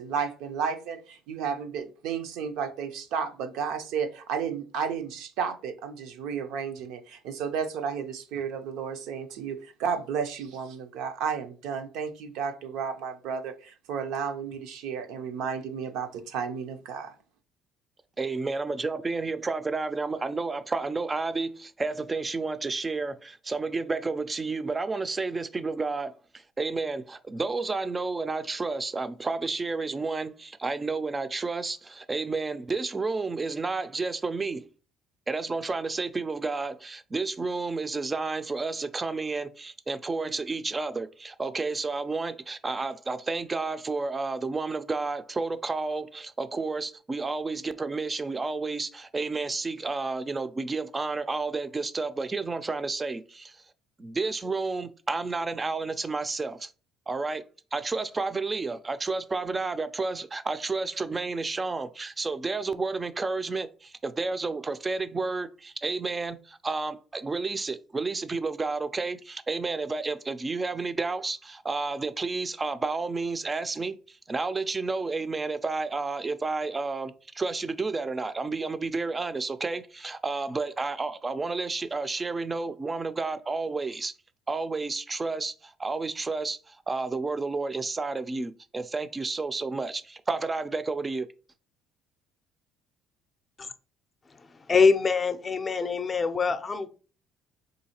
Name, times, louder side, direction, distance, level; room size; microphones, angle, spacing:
voice 1, 0.0-17.1, right 6 dB, 80° right, 0.5 m, -32 dB
voice 2, 18.2-34.7 35.3-53.6 54.0-56.7 57.1-57.4 57.7-84.1 84.5-91.3, right 3 dB, 25° right, 0.4 m, -31 dB
voice 3, 94.3-96.9, left 5 dB, 30° left, 0.5 m, -24 dB
3.9 x 2.8 x 2.8 m
supercardioid pair, 80°, 0 cm